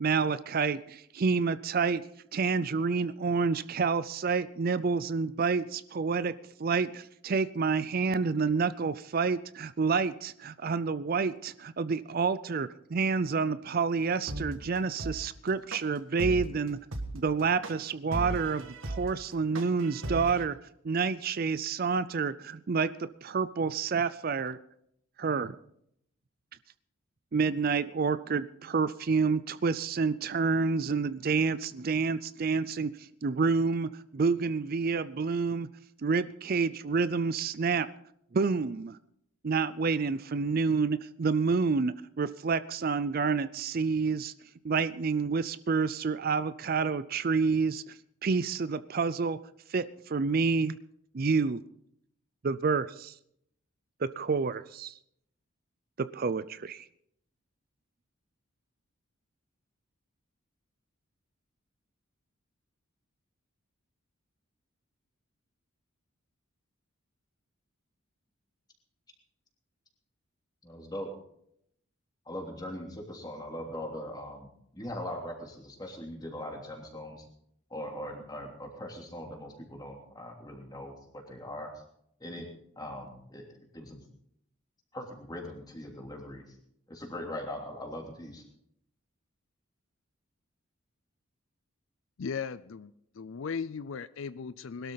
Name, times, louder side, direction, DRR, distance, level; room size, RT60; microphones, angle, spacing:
voice 1, 0.0-2.0 2.3-6.3 6.6-16.8 17.1-20.6 20.8-24.6 25.2-25.5 27.3-35.7 36.0-37.9 38.3-39.0 39.4-44.3 44.6-48.0 48.2-49.4 49.7-50.8 51.1-51.6 52.4-53.1 54.2-54.9 56.0-56.9, right 5 dB, 45° right, 14 dB, 0.5 m, -28 dB
sound 1, 14.3-20.4, right 1 dB, 70° right, 1.7 m, -36 dB
voice 2, 70.6-71.1 72.3-77.2 77.7-81.7 82.2-82.5 82.8-83.4 83.7-84.0 84.9-86.4 86.9-88.4, left 1 dB, 20° left, 1 dB, 3.2 m, -40 dB
voice 3, 92.2-94.9, left 5 dB, 65° left, 16 dB, 0.5 m, -37 dB
21.0 x 12.5 x 4.0 m, 0.71 s
head